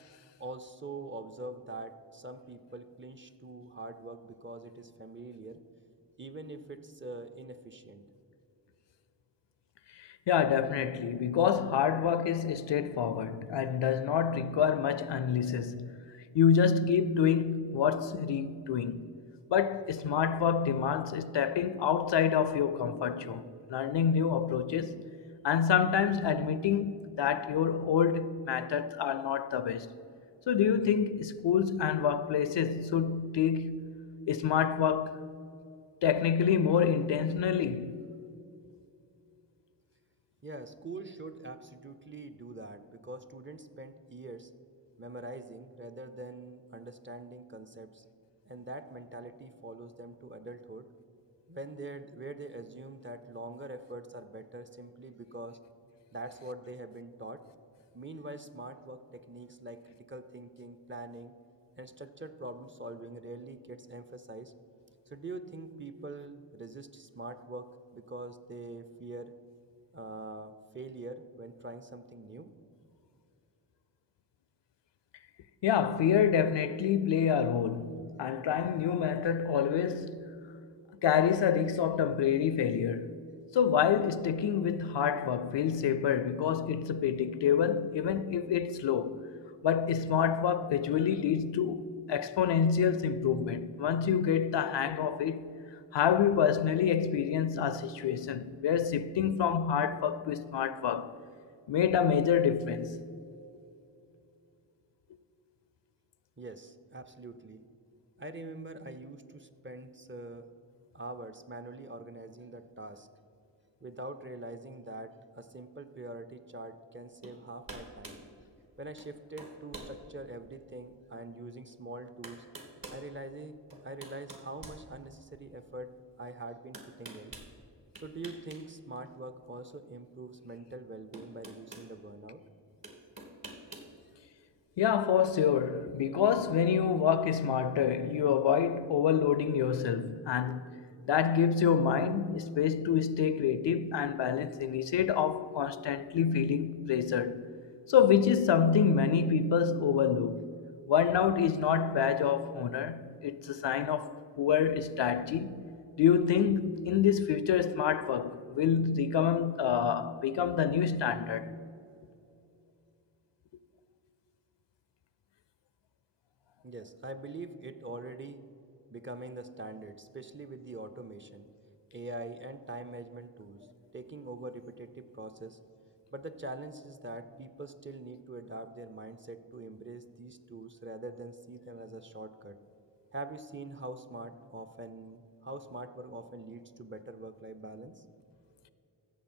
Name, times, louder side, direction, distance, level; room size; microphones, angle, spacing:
voice 1, 0.4-5.6 6.2-8.0 40.4-44.5 45.0-48.0 48.5-50.9 51.5-55.6 56.1-57.4 57.9-61.4 61.8-64.5 65.1-69.3 69.9-72.5 106.4-107.6 108.2-110.5 110.9-113.1 113.8-118.2 118.8-122.5 122.9-127.4 128.0-132.4 166.6-168.4 168.9-171.5 171.9-173.7 173.9-175.6 176.1-182.6 183.1-188.0, right 2 dB, 25° right, 0.7 m, -44 dB
voice 2, 10.0-16.0 16.3-19.1 19.5-23.4 23.7-25.1 25.4-29.9 30.5-34.0 34.3-35.2 36.0-38.1 75.6-80.3 81.0-83.1 83.5-89.2 89.6-95.6 95.9-101.1 101.7-103.0 134.8-140.7 141.0-147.4 147.9-150.5 150.9-155.7 156.0-161.5, left 8 dB, 70° left, 0.5 m, -27 dB
sound 1, 117.2-117.4 117.7-118.2 119.0-119.1 119.4-119.9 120.5-120.6 121.7-121.8 122.2-123.0 123.7-125.4 126.7-127.5 127.9-128.6 128.9-129.1 130.5-130.6 131.1-131.9 132.8-133.9, right 2 dB, 50° right, 2.0 m, -47 dB
15.0 x 6.8 x 4.4 m
cardioid pair, 50°, 45 cm